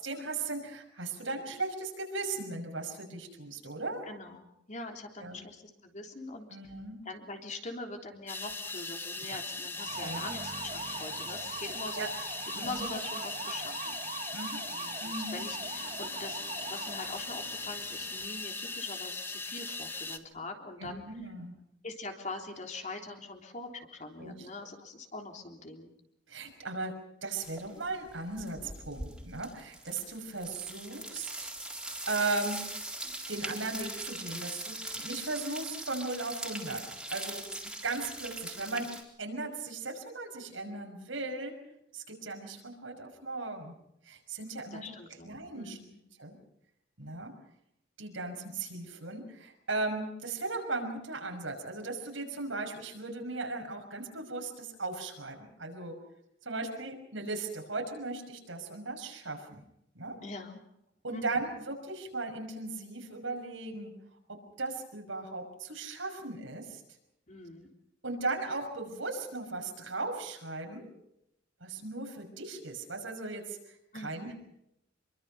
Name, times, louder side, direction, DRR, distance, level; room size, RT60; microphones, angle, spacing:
voice 1, 0.0-4.0 5.2-5.4 6.5-7.0 9.3-9.4 10.0-10.2 12.0-12.1 12.5-12.9 14.3-14.6 15.0-15.4 20.8-21.5 24.2-24.5 26.3-26.9 27.2-31.5 32.1-32.7 33.3-36.8 37.1-37.4 37.8-38.9 39.2-41.5 41.9-43.7 44.0-44.8 45.1-45.8 46.2-46.4 47.0-47.3 48.0-56.0 56.4-59.6 59.9-60.2 61.0-63.9 64.3-66.8 68.0-70.9 71.6-74.3, right 3 dB, 85° right, 3 dB, 6.0 m, -37 dB
voice 2, 4.0-6.5 7.0-12.1 12.5-14.0 14.7-16.4 16.7-21.0 21.8-25.9 44.7-46.0 60.2-60.6 61.1-61.4 67.3-67.7 73.9-74.3, left 2 dB, 40° left, 3 dB, 3.5 m, -43 dB
gas pipes, 8.3-20.2, left 3 dB, 10° left, 1.3 m, -39 dB
sound 1, 9.8-18.3, right 5 dB, 35° right, 1.1 m, -42 dB
more extreme frying, 27.4-27.8 28.1-39.0, right 1 dB, 5° right, 4.0 m, -41 dB
27.0 x 23.5 x 5.7 m, 0.82 s
head